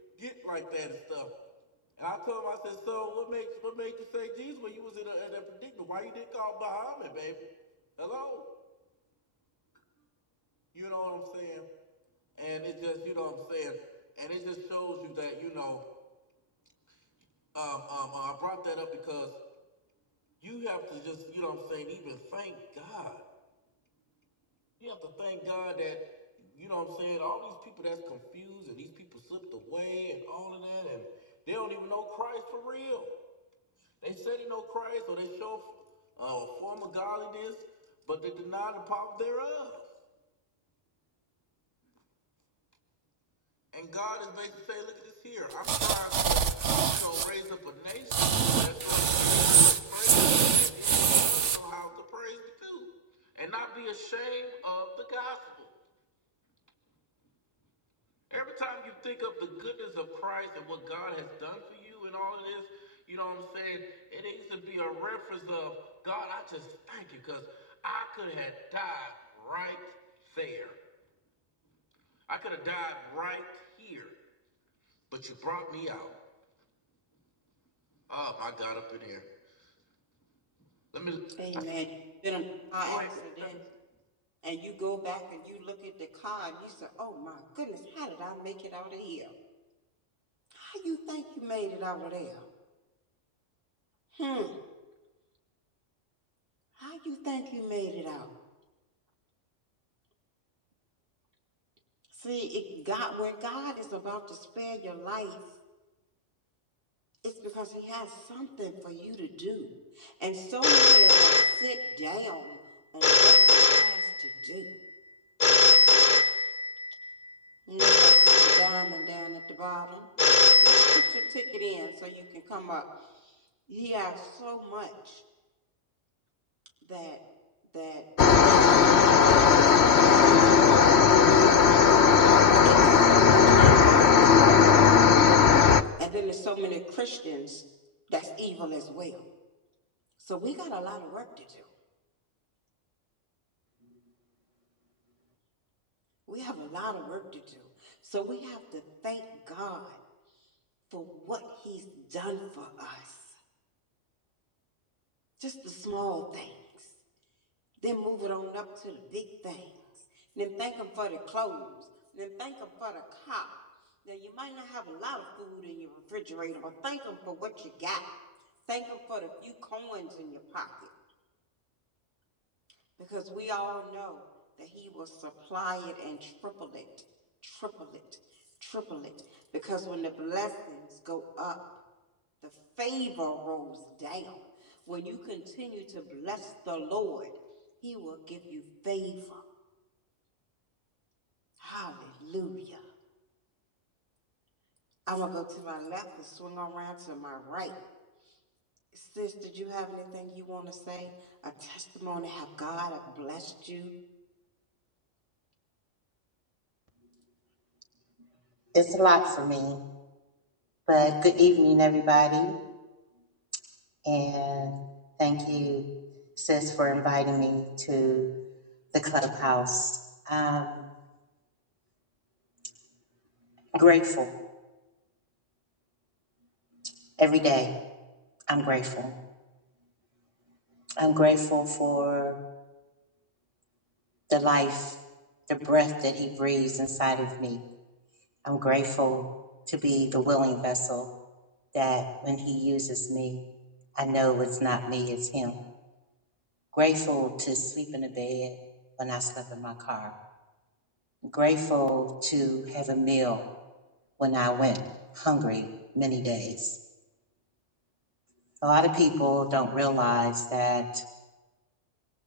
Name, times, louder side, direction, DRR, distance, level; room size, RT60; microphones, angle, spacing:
voice 1, 0.2-1.3 2.0-7.4 8.0-8.4 10.7-11.6 12.4-13.8 14.2-15.8 17.5-19.3 20.4-23.2 24.8-26.0 26.4-31.0 31.5-33.1 34.0-35.6 36.2-37.6 38.1-39.8 43.7-46.6 46.9-52.9 53.3-55.7 58.3-65.7 66.0-69.8 70.2-70.8 72.3-74.1 75.2-76.1 78.1-79.3 79.6-79.7 80.9-81.2 81.5-81.7 82.8-83.1 83.4-83.6, left 1 dB, 15° left, 4 dB, 2.1 m, -38 dB
sound 1, 45.6-47.3 47.9-51.6, right 7 dB, 70° right, 1.4 m, -24 dB
voice 2, 81.4-81.9 82.2-82.4 82.7-83.6 84.4-89.3 90.5-92.4 94.1-94.6 96.8-98.3 102.2-105.4 107.2-109.7 110.0-112.6 112.9-114.7 117.7-120.1 120.5-123.4 123.7-125.2 126.9-127.2 127.7-128.0 129.2-130.7 132.6-134.5 135.8-137.6 138.1-139.2 140.2-141.7 146.3-150.0 150.9-153.4 155.4-156.9 157.8-159.7 160.4-161.9 162.1-163.5 164.1-168.0 168.7-170.7 173.0-174.2 174.6-176.8 177.4-178.0 178.6-181.6 182.4-182.5 182.8-187.3 187.8-189.4 191.6-192.9 195.1-197.7 198.9-204.0, right 1 dB, 45° right, 2 dB, 3.6 m, -37 dB
Telephone, 110.6-112.1 113.0-114.5 115.4-116.9 117.8-119.3 120.2-121.7, left 4 dB, 40° left, 1.2 m, -20 dB
sound 2, 128.2-135.8, left 6 dB, 60° left, 1.3 m, -18 dB
voice 3, 208.7-209.8 210.9-212.5 214.0-214.8 215.2-215.8 216.4-218.3 218.9-220.0 220.3-220.9 223.7-224.3 227.2-227.7 228.5-229.1 231.0-232.4 234.3-235.0 235.5-237.6 238.4-239.3 239.7-241.1 241.7-243.4 244.0-245.6 246.7-248.6 249.0-250.1 251.2-253.4 254.2-254.8 255.2-255.7 255.9-256.7 258.6-261.0, left 1 dB, 25° right, 3 dB, 3.4 m, -25 dB
27.0 x 23.0 x 8.7 m, 1.1 s
omnidirectional pair, 1.3 m